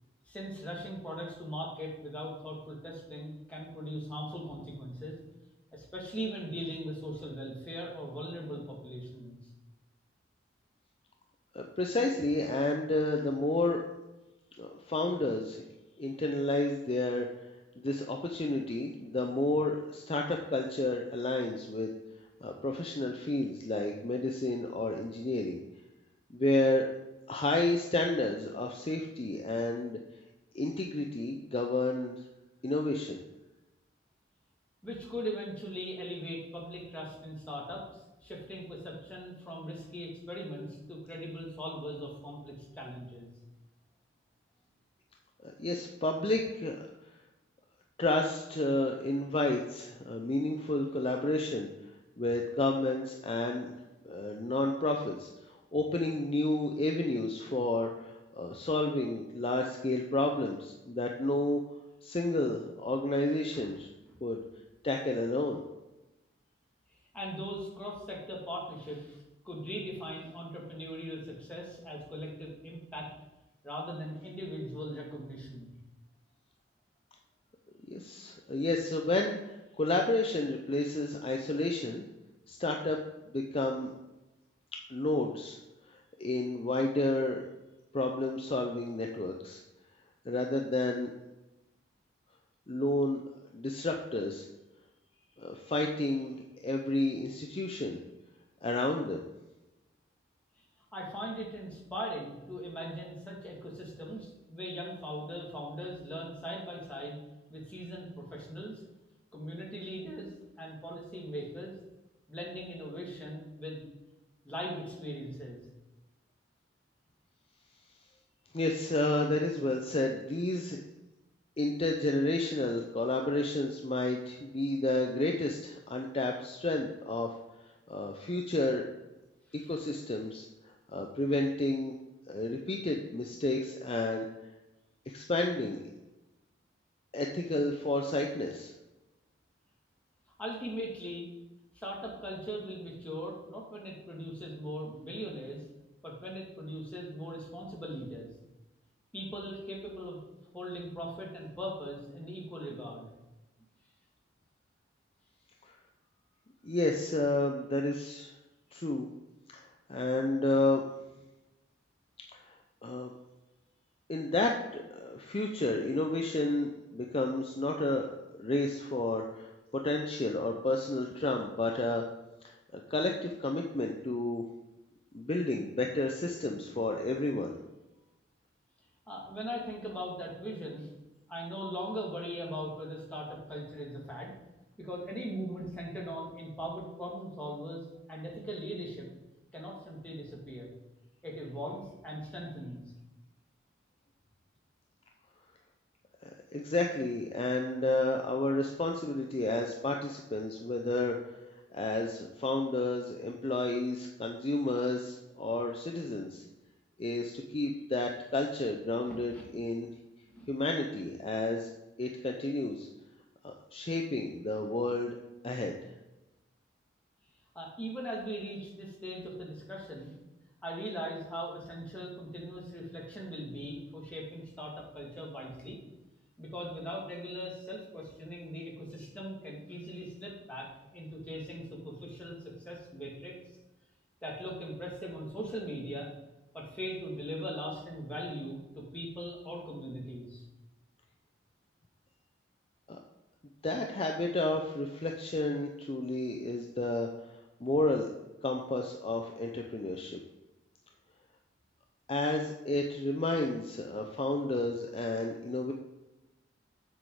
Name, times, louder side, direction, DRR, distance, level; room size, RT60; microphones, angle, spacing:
voice 1, 0.3-5.1 5.7-9.4 34.8-37.9 38.2-43.3 63.5-63.7 67.1-69.2 69.4-73.1 73.6-75.7 100.9-107.2 107.5-108.8 109.3-110.3 110.6-111.7 112.3-113.9 114.4-115.6 129.6-129.7 140.4-141.3 141.7-145.6 146.0-148.3 149.1-150.2 150.5-153.1 179.1-180.9 181.3-184.4 184.8-189.1 189.5-190.7 191.2-192.8 209.0-209.4 210.3-210.5 217.5-220.1 220.6-225.8 226.4-230.7 230.9-232.4 232.6-233.3 234.2-236.1 236.5-240.4, equal, 10° left, -4 dB, 2.4 m, -40 dB
voice 2, 11.5-13.9 14.6-15.6 16.0-17.3 17.8-21.9 22.4-25.6 26.3-26.9 27.3-30.0 30.5-32.1 32.6-33.2 45.4-46.8 48.0-51.7 52.2-61.6 62.0-63.9 64.2-64.4 64.8-65.6 77.9-82.0 82.5-83.9 84.9-85.6 85.9-87.5 87.9-89.6 90.2-91.1 92.7-93.2 93.5-94.5 95.4-98.0 98.6-99.2 118.5-120.8 121.6-127.3 127.9-128.9 129.5-131.9 132.3-134.3 135.1-135.8 137.1-138.7 155.6-155.7 156.6-158.3 158.7-159.1 159.5-160.8 162.3-162.5 162.8-163.1 164.1-168.1 168.4-172.0 172.4-174.4 175.1-177.6 196.2-201.2 201.5-206.4 207.0-209.9 210.5-211.7 212.0-212.9 213.4-215.2 215.4-215.9 242.9-243.0 243.6-247.1 247.6-248.1 248.4-250.2 252.1-255.7, left 2 dB, 30° left, 3 dB, 0.6 m, -31 dB
7.7 x 6.4 x 4.9 m, 1.0 s
head